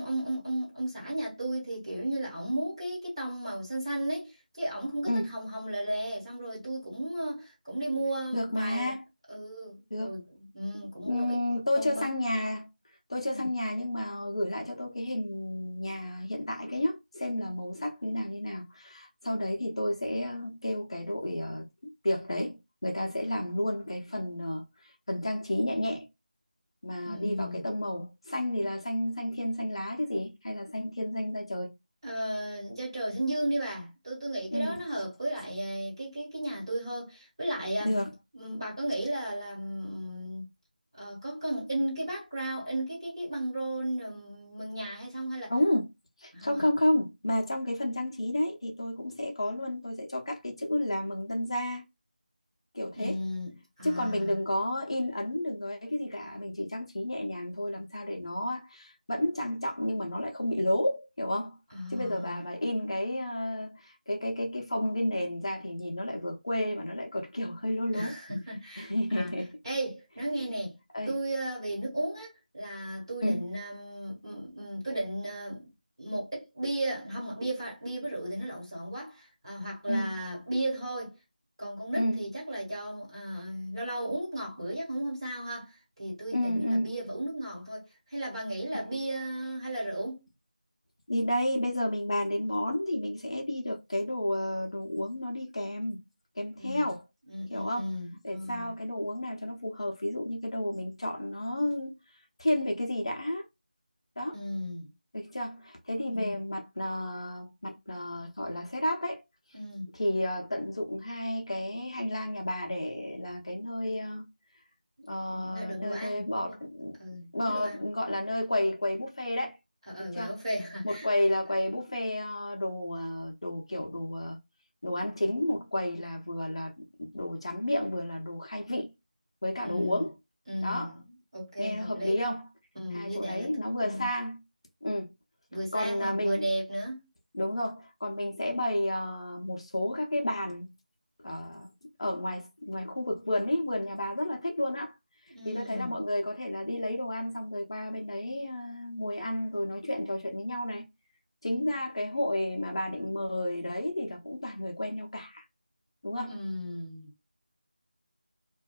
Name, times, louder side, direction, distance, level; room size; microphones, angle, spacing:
voice 1, 0.0-8.9 9.3-12.1 13.3-13.5 27.0-27.6 32.0-37.9 38.3-40.5 40.9-45.5 46.3-46.6 52.9-54.4 61.7-62.4 67.9-69.3 69.6-70.8 71.0-75.7 76.0-81.2 81.6-90.2 96.6-96.9 97.3-98.7 104.3-104.9 106.1-106.4 109.5-109.9 115.3-116.5 117.0-117.8 119.9-121.1 129.6-130.1 130.5-132.3 132.7-134.1 135.5-137.1 145.3-145.9 156.3-157.1, right 1 dB, 30° right, 1.3 m, -35 dB
voice 2, 8.3-9.1 9.9-10.1 11.0-12.7 13.1-24.7 25.1-26.1 26.8-31.7 34.5-34.8 37.8-38.1 45.5-45.9 46.2-51.8 52.7-53.2 53.8-61.6 61.9-68.2 68.8-69.5 70.9-71.1 73.2-73.4 79.9-80.1 81.9-82.2 86.3-86.9 88.7-88.8 91.1-96.0 96.4-97.0 97.5-97.8 98.2-102.0 102.4-103.4 104.2-104.4 105.1-109.2 109.9-114.3 115.0-117.0 117.3-119.6 120.2-120.3 120.8-124.4 124.8-128.9 129.4-130.1 130.6-130.9 131.6-132.5 132.9-134.4 134.8-135.1 135.7-136.5 137.3-140.7 141.2-141.7 142.0-144.9 145.4-150.8 151.4-155.4 156.0-156.4, left 1 dB, 35° left, 0.6 m, -31 dB
2.6 x 2.2 x 2.2 m
figure-of-eight pair, 180°, 5 cm